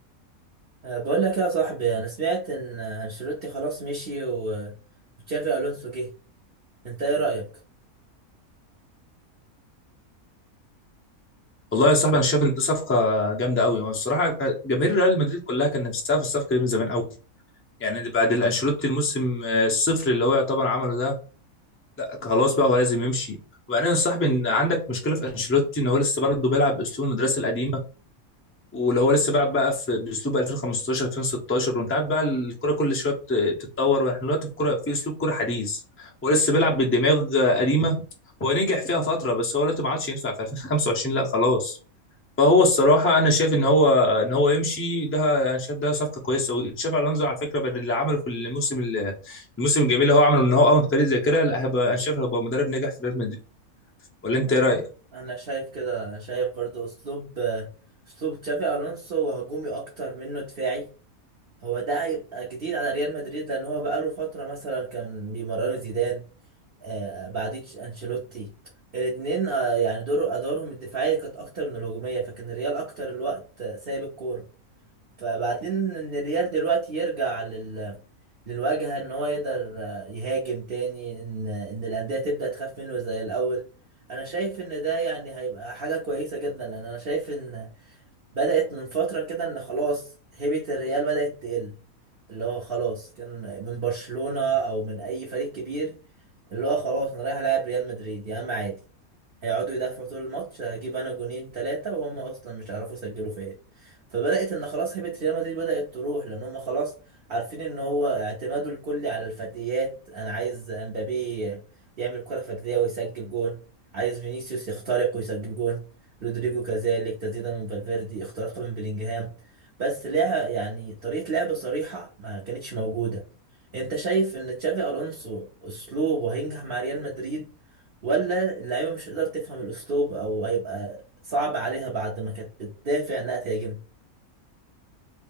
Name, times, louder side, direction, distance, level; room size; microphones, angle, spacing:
voice 1, 0.8-4.7 5.3-6.1 6.8-7.5 54.5-54.6 55.1-57.7 58.1-60.9 61.6-66.2 66.8-68.5 68.9-74.4 75.2-78.0 78.5-83.6 84.1-88.0 88.3-91.7 92.3-95.9 96.5-98.8 99.4-106.9 107.3-111.6 112.0-113.6 113.9-115.8 116.2-119.3 119.8-123.2 123.7-127.5 128.0-131.0 131.3-133.8, right 4 dB, 45° right, 0.9 m, -29 dB
voice 2, 11.7-17.0 17.8-21.2 22.0-23.4 23.7-27.7 28.7-38.0 38.4-41.8 42.4-53.4 54.2-54.9, left 1 dB, 15° left, 0.5 m, -22 dB
3.1 x 2.7 x 3.6 m
omnidirectional pair, 1.5 m